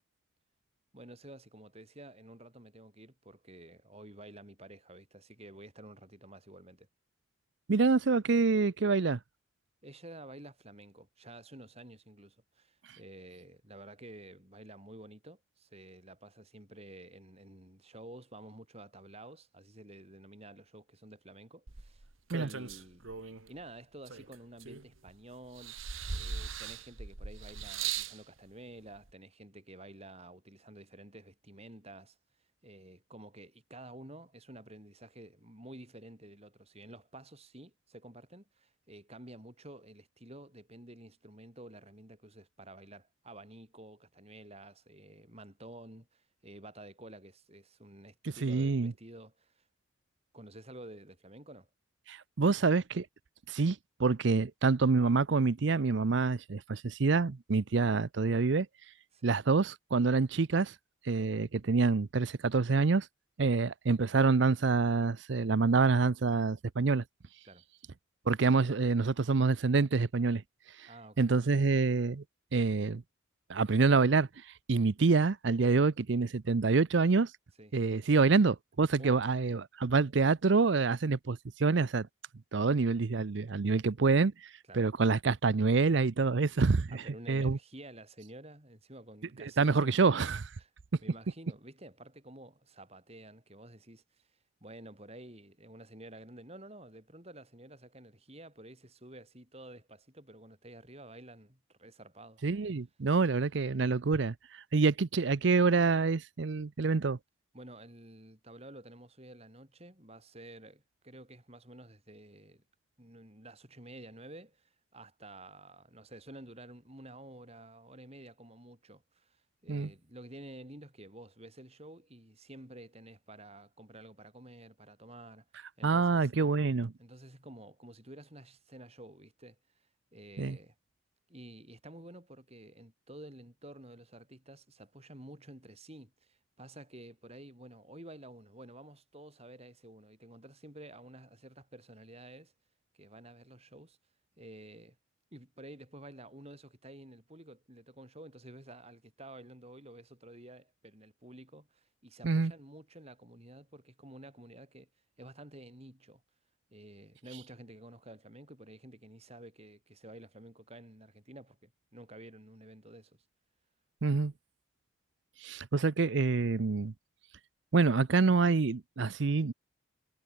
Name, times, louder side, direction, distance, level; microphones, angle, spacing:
voice 1, 0.9-6.9 9.8-22.1 22.3-23.1 23.5-25.8 26.1-32.2 32.6-49.7 50.3-51.7 59.1-59.3 67.5-67.6 70.9-71.3 77.6-77.7 79.0-79.2 84.7-84.9 86.9-90.2 90.6-90.7 91.0-94.3 94.6-102.4 107.5-112.6 113.0-125.4 125.8-126.3 127.0-130.8 131.3-142.5 142.9-144.0 144.4-145.0 145.3-154.9 155.2-156.2 156.7-163.2, right 1 dB, 30° right, 5.6 m, -51 dB
voice 2, 7.7-9.2 22.3-22.5 48.4-48.9 52.1-53.1 53.5-58.7 59.2-60.7 61.0-63.1 63.4-67.0 68.3-70.4 70.8-70.9 71.2-72.2 72.5-73.0 73.5-74.3 74.7-77.3 77.7-82.1 82.5-87.6 89.4-90.4 102.4-107.2 119.7-119.9 125.8-126.9 130.4-130.6 152.2-152.5 164.0-164.3 165.4-166.9 167.7-169.5, right 4 dB, 65° right, 0.6 m, -27 dB
sound 1, 21.7-23.5 24.1-25.1 25.6-28.2 29.1-29.2, right 6 dB, 90° right, 1.9 m, -39 dB
head